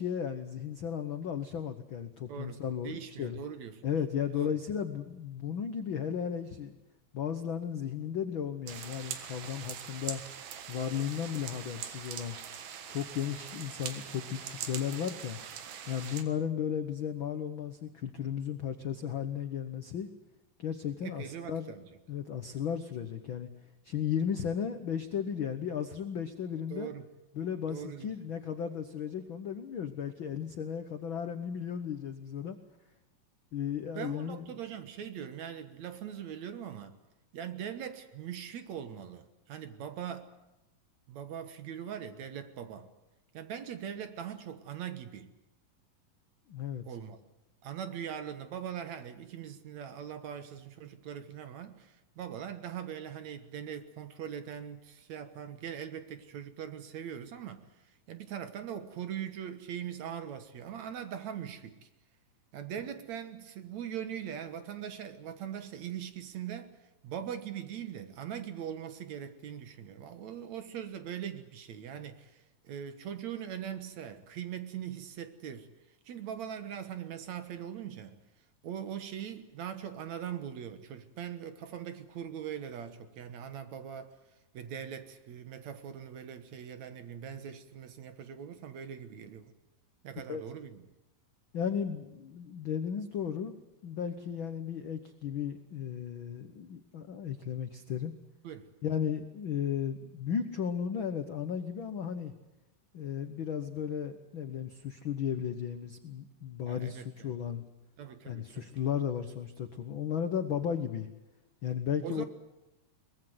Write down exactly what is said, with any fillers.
şeye yani zihinsel anlamda alışamadık yani toplumsal Doğru. Değişmiyor. Doğru diyorsun. Evet yani Doğru. dolayısıyla bunun gibi hele hele hiç bazılarının zihninde bile olmayan yani kavram hakkında varlığından bile habersiz olan çok geniş insan, çok büyük kitleler varken yani bunların böyle bize mal olması, kültürümüzün parçası haline gelmesi gerçekten asırlar, evet, asırlar sürecek. Yani şimdi yirmi sene beşte bir yani bir asrın beşte birinde Doğru. böyle basit ki ne kadar da sürecek onu da bilmiyoruz. Belki elli seneye kadar halen bir milyon diyeceğiz biz ona. Ee, ben yani, o noktada hocam şey diyorum yani lafınızı bölüyorum ama yani devlet müşfik olmalı. Hani baba baba figürü var ya devlet baba. Ya bence devlet daha çok ana gibi evet. olmalı. Ana duyarlılığını babalar hani ikimizin de Allah bağışlasın çocukları falan var. Babalar daha böyle hani dene kontrol eden şey yapan gel elbette ki çocuklarımızı seviyoruz ama yani bir taraftan da o koruyucu şeyimiz ağır basıyor ama ana daha müşfik. Yani devlet ben bu yönüyle yani vatandaşa vatandaşla ilişkisinde baba gibi değil de ana gibi olması gerektiğini düşünüyorum. O, o söz de böyle bir şey. Yani e, çocuğunu önemse, kıymetini hissettir. Çünkü babalar biraz hani mesafeli olunca o, o şeyi daha çok anadan buluyor çocuk. Ben kafamdaki kurgu böyle daha çok. Yani ana, baba ve devlet metaforunu böyle bir şey ya da ne bileyim benzeştirmesini yapacak olursam böyle gibi geliyor. Ne kadar evet. doğru bilmiyorum. Yani dediğiniz doğru. Belki yani bir ek gibi e, eklemek isterim. Buyurun. Yani e, büyük çoğunluğunda evet ana gibi ama hani e, biraz böyle ne bileyim suçlu diyebileceğimiz bariz evet, suçu evet. olan tabii, tabii, yani tabii. suçlular da var sonuçta toplum. Onlara da baba gibi. Yani belki o, zaman, o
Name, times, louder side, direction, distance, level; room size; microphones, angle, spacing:
voice 1, 0.0-3.4 3.8-6.7 7.1-10.2 10.7-12.4 12.9-15.4 15.9-20.1 20.6-21.7 22.1-23.5 23.8-26.9 27.4-32.6 33.5-34.5 46.5-46.8 90.3-90.4 91.5-93.5 93.8-98.1 98.8-102.3 102.9-107.6 108.2-111.1 111.6-112.2, left 8 dB, 80° left, 1.1 m, -35 dB
voice 2, 2.3-3.9 4.3-4.5 21.0-21.8 26.7-27.1 27.7-28.1 33.9-37.0 37.3-40.3 41.1-42.9 43.3-45.3 46.8-47.2 47.6-57.7 58.1-61.9 62.5-66.7 67.0-75.7 76.1-78.2 78.6-84.1 84.5-89.5 90.0-90.8 98.4-98.7 106.6-107.3 108.0-108.7 112.0-112.3, right 9 dB, 60° right, 2.3 m, -41 dB
sound 1, 8.7-16.2, right 8 dB, 80° right, 3.3 m, -42 dB
23.0 x 20.5 x 7.9 m
omnidirectional pair, 3.9 m